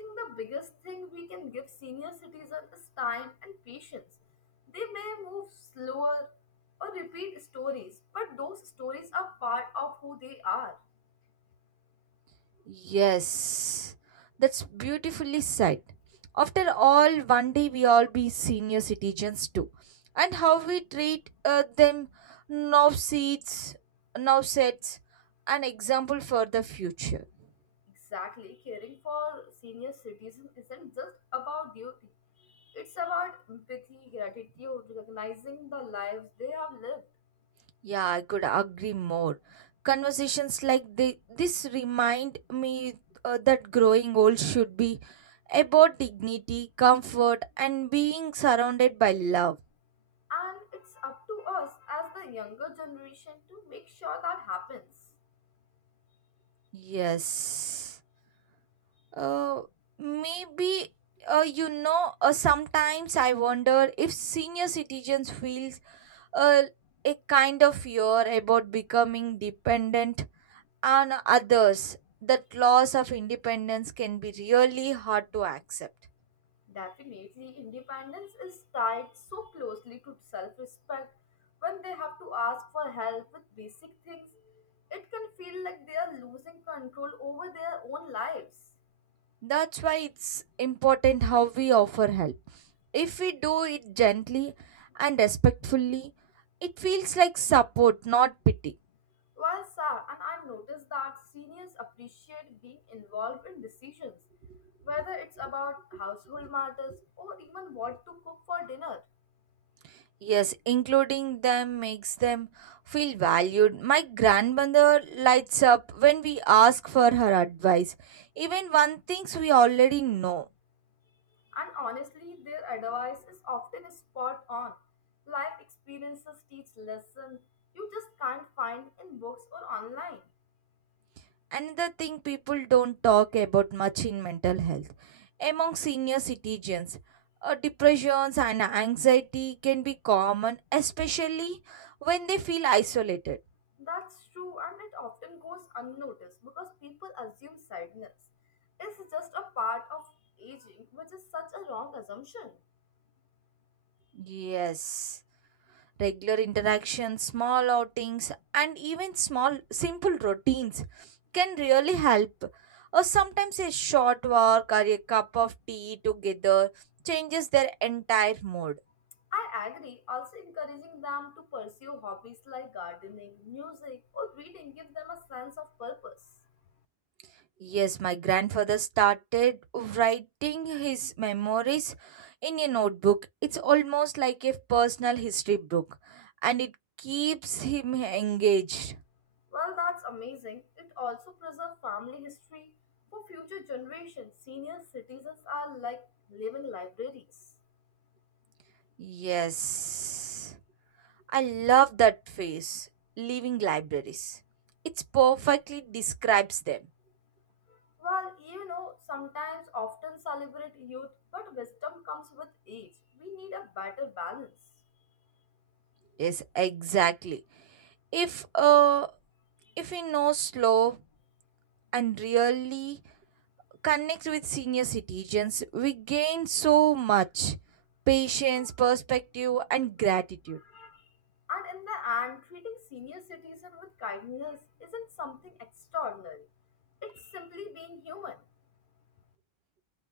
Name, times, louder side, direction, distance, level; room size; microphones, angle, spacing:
voice 1, 0.0-4.1 4.7-6.4 6.8-10.8 27.9-32.0 32.5-37.1 50.3-54.9 76.7-81.1 81.6-84.5 84.9-88.5 99.4-104.2 104.8-109.0 121.5-124.8 125.3-127.4 127.7-130.3 143.8-148.1 148.8-150.1 150.4-152.6 169.3-176.2 189.5-192.7 193.1-197.3 207.7-214.5 228.6-228.7 230.6-231.0 231.5-236.5 237.0-238.4, left 6 dB, 60° left, 0.8 m, -37 dB
voice 2, 12.7-13.9 14.4-15.8 16.4-19.7 20.2-21.2 21.4-22.1 22.5-23.7 24.1-25.0 25.5-27.2 37.8-39.3 39.8-43.0 43.2-45.0 45.5-49.6 56.7-57.9 59.2-59.7 60.0-60.9 61.2-65.8 66.3-66.7 67.0-70.3 70.8-72.0 72.2-75.8 89.4-92.3 92.9-94.5 95.0-96.1 96.6-98.7 110.2-120.5 131.5-134.8 135.4-136.9 137.4-143.4 154.2-155.1 156.0-160.8 161.3-162.3 162.9-166.7 167.1-168.7 177.6-183.2 183.5-185.8 186.4-186.7 187.0-189.0 199.0-200.6 201.3-202.9 203.2-204.4 205.1-206.8 216.2-217.4 218.1-219.1 219.8-221.0 221.9-223.0 223.8-227.6 228.1-230.6, right 10 dB, 75° right, 0.8 m, -25 dB
2.2 x 2.1 x 3.3 m
omnidirectional pair, 1.0 m